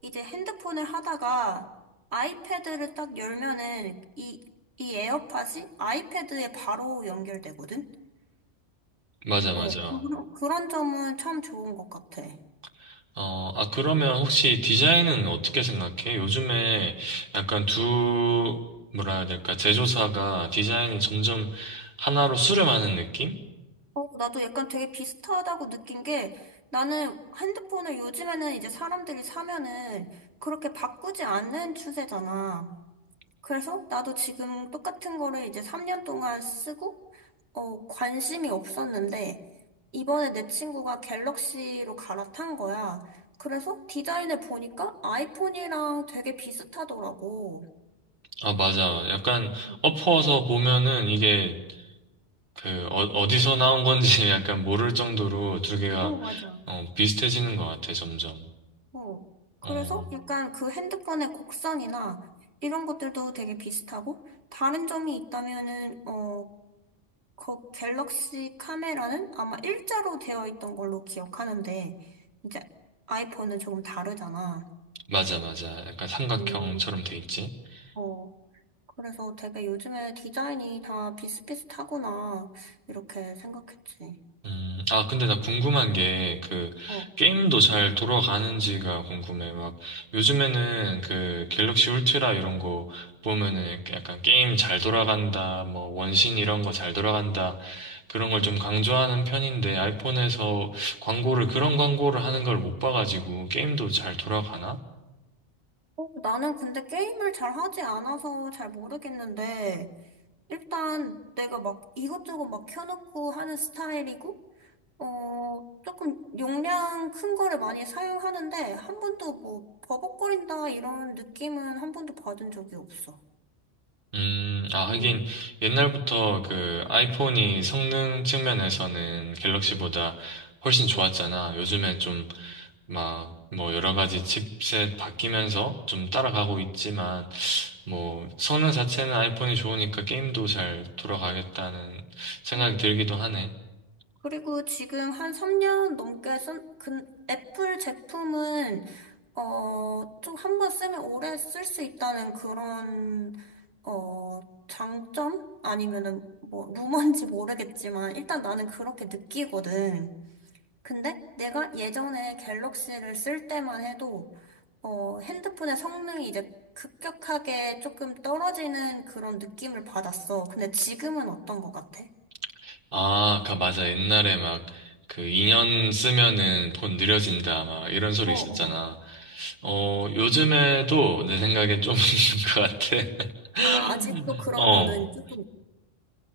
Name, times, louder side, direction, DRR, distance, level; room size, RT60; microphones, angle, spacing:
voice 1, 0.0-1.7 2.1-4.4 4.8-7.9 9.6-12.4 24.0-32.8 33.4-37.3 37.5-39.4 39.9-47.7 49.7-49.8 56.0-56.6 58.9-59.2 59.6-62.3 62.6-64.2 64.5-66.5 67.4-72.1 72.4-72.7 73.1-74.6 76.3-76.8 78.0-78.3 79.0-84.2 86.9-87.1 98.4-98.5 106.0-109.9 110.5-114.4 115.0-123.2 124.9-125.2 142.5-142.8 144.2-153.5 153.8-160.1 160.8-166.5 166.8-172.1 178.3-178.7 183.6-185.4, right 2 dB, 65° right, 8 dB, 2.1 m, -32 dB
voice 2, 9.2-10.0 12.8-18.6 18.9-23.4 48.4-51.8 52.6-58.4 59.6-60.0 75.1-77.8 84.4-104.8 124.1-143.5 172.6-185.0, right 2 dB, 45° right, 6 dB, 2.5 m, -26 dB
29.0 x 26.5 x 7.4 m, 1.0 s
omnidirectional pair, 1.2 m